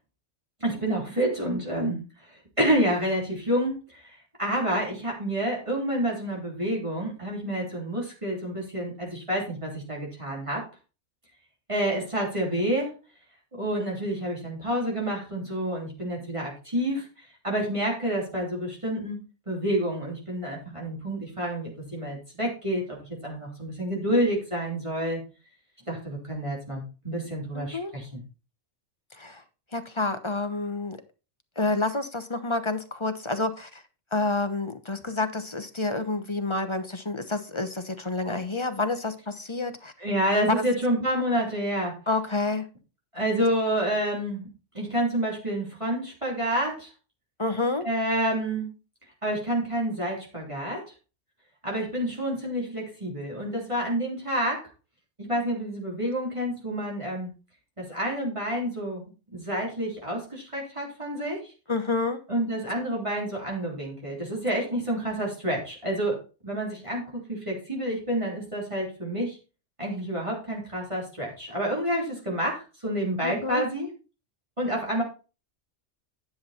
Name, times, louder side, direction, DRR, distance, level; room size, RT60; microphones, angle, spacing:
voice 1, 0.6-10.7 11.7-12.9 13.5-17.1 17.4-19.2 19.5-23.0 23.2-25.2 25.9-28.2 40.0-42.0 43.1-44.4 44.7-46.9 47.8-48.7 49.2-50.8 51.6-54.7 55.2-57.3 57.8-61.5 62.3-69.4 69.8-73.9 74.6-75.0, right 1 dB, 25° right, -3 dB, 3.4 m, -28 dB
voice 2, 27.5-27.9 29.2-29.4 29.7-31.0 31.6-33.8 34.1-39.9 40.5-40.6 42.1-42.7 47.4-47.8 61.7-62.2 73.2-73.6, left 3 dB, 25° left, 9 dB, 0.9 m, -28 dB
10.5 x 7.4 x 4.2 m, 0.32 s
omnidirectional pair, 1.2 m